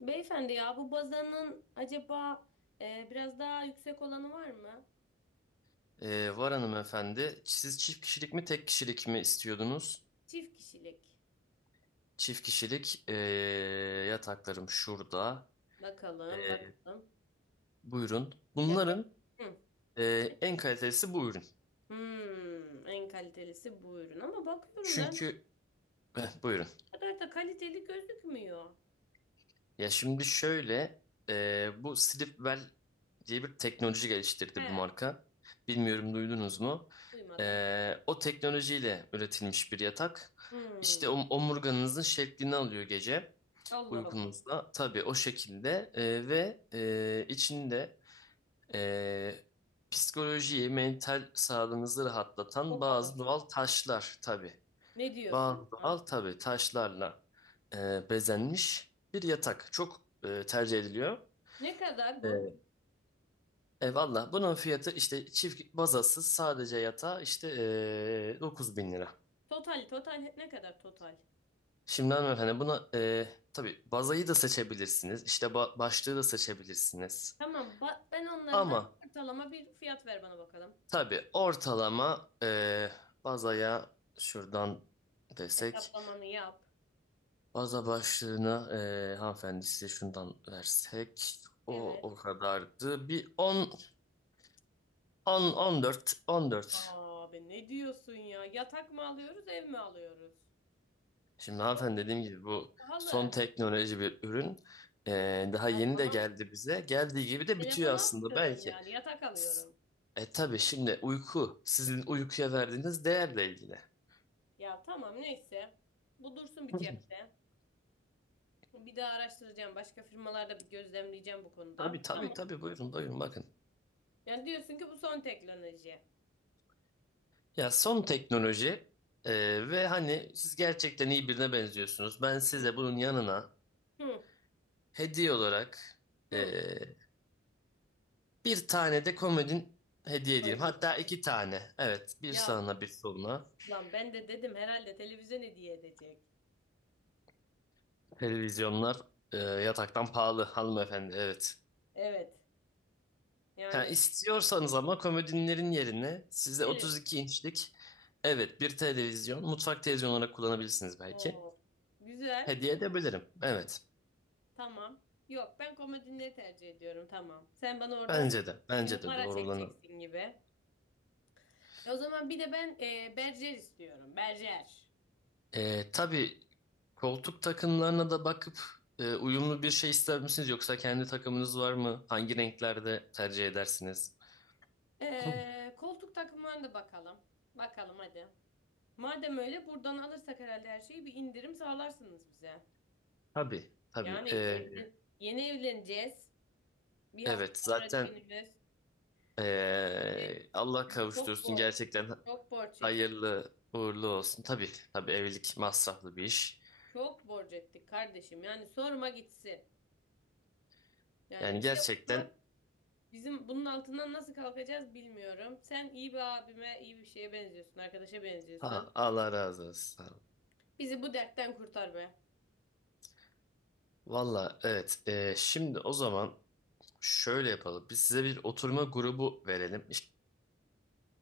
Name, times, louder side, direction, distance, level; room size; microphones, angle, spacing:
voice 1, 0.0-2.4 2.8-4.8 10.3-10.9 15.8-16.6 16.9-17.0 18.7-19.0 19.4-19.6 21.9-25.2 27.0-28.7 34.6-34.8 37.1-37.6 40.5-41.1 43.7-44.3 52.7-53.1 55.0-56.0 61.6-62.4 69.5-71.2 77.4-78.8 79.1-80.7 85.6-86.6 91.7-92.1 96.7-100.3 102.5-103.3 105.7-106.2 107.6-109.7 114.6-115.7 116.2-117.3 118.7-122.3 124.3-126.0 132.5-132.7 134.0-134.2 136.3-136.5 140.4-140.7 142.3-142.6 143.6-146.2 151.9-152.3 153.6-153.9 156.7-156.9 161.1-161.5 162.0-162.5 164.6-165.0 165.3-168.3 168.8-170.3 171.6-174.8 185.0-187.2 187.5-188.3 189.0-192.6 194.0-194.9 195.2-196.2 197.1-198.5 200.2-200.3 200.9-201.7 202.3-202.9 206.9-209.6 211.3-211.8 212.1-212.3 213.1-218.8 220.8-222.1, left 3 dB, 70° left, 0.7 m, -41 dB
voice 2, 6.0-10.0 12.2-15.4 16.3-16.7 17.8-18.3 18.6-19.0 20.0-21.5 24.8-25.3 26.1-26.7 29.8-30.9 31.3-32.7 33.3-35.1 35.4-43.3 43.6-48.3 48.7-49.4 49.9-54.5 55.3-55.6 55.8-57.1 57.7-58.9 59.1-59.9 60.2-61.2 61.5-61.6 62.2-62.5 63.8-69.1 71.9-77.3 78.5-78.8 80.9-83.9 84.2-84.8 85.4-85.9 87.5-91.4 91.7-93.9 95.3-96.9 101.4-102.7 103.0-108.7 109.4-109.5 110.2-113.9 116.7-116.9 121.8-123.4 127.6-128.8 129.2-133.5 134.9-135.9 136.3-136.8 138.4-139.6 140.0-143.7 148.2-149.0 149.3-151.5 153.7-161.3 162.5-163.8 168.1-169.7 171.7-171.9 175.5-176.3 177.0-184.4 185.2-185.3 193.4-193.6 193.9-194.8 197.3-198.1 199.4-202.2 202.8-203.5 203.7-206.9 211.4-212.2 218.6-220.1 224.1-226.3 227.0-230.0, left 3 dB, 20° left, 0.4 m, -34 dB
9.3 x 6.5 x 3.3 m
head